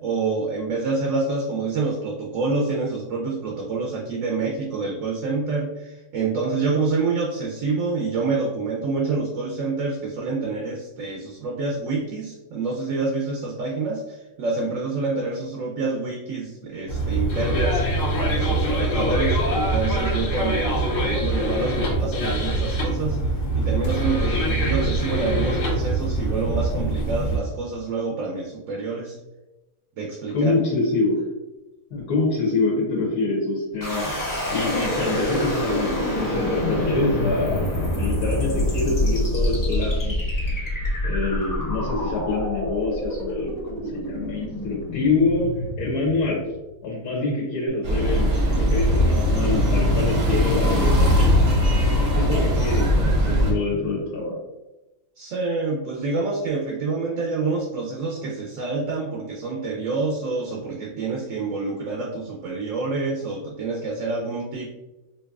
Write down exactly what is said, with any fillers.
o en vez de hacer las cosas como dicen los protocolos, tienen sus propios protocolos aquí de México, del call center. Entonces yo como soy muy obsesivo y yo me documento mucho en los call centers que suelen tener este, sus propias wikis, no sé si has visto estas páginas, las empresas suelen tener sus propias wikis este, internas. Y termino siendo muy obsesivo en algunos procesos y vuelvo más complicadas las cosas luego para mis superiores de explicar. ¿Cómo obsesivo? ¿Cómo obsesivo? ¿A qué te refieres? O sea, y literalmente quieres seguir todo el plan, el, no sé si sea plan de negocios o el, ¿cómo se llama? Instructivo, el manual, o más bien que quieres hacer el, el manual tal cual es que dentro del trabajo. Sí, pues digamos que efectivamente hay algunos procesos que se saltan porque son tediosos o porque tienes que involucrar a tus superiores o tienes que hacer algún tipo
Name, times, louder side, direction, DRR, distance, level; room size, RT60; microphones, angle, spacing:
voice 1, 0.0-17.8 18.2-23.2 23.5-29.1 30.0-30.5 55.2-64.7, right 3 dB, 65° right, -1 dB, 0.9 m, -27 dB
sound 1, 16.9-27.4, right 1 dB, 60° left, 1.1 m, -24 dB
voice 2, 30.3-31.2 31.9-34.2 34.5-40.2 41.0-46.4 46.8-54.4, left 3 dB, 75° left, -3 dB, 1.3 m, -26 dB
sound 2, 33.8-46.7, left 1 dB, 30° left, 0.3 m, -26 dB
sound 3, 47.8-53.5, equal, 85° right, 1.6 m, -20 dB
4.6 x 2.7 x 2.3 m, 1.0 s
omnidirectional pair, 1.7 m